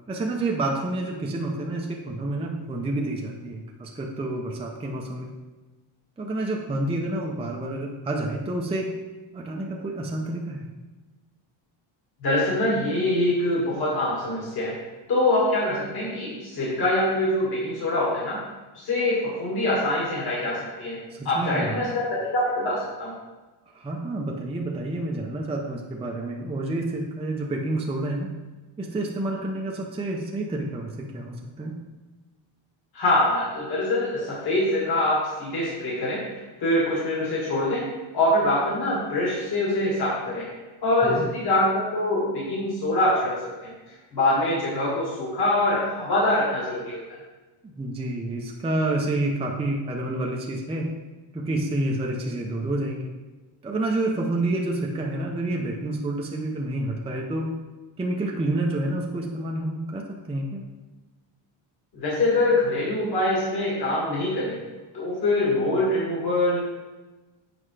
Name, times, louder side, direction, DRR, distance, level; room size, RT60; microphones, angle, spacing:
voice 1, 0.1-5.3 6.2-9.0 9.3-10.7 21.1-21.8 23.7-28.3 28.8-31.9 40.9-41.3 47.6-50.9 51.3-53.1 53.6-57.5 58.0-60.6, right 2 dB, 10° right, -1 dB, 0.5 m, -29 dB
voice 2, 12.2-14.8 15.1-18.4 18.7-23.1 32.9-36.3 36.6-40.5 40.8-43.7 44.1-47.0 61.9-64.6 64.9-66.6, left 1 dB, 50° left, -6 dB, 2.1 m, -24 dB
7.6 x 4.9 x 3.3 m, 1.2 s
cardioid pair, 145°, 49 cm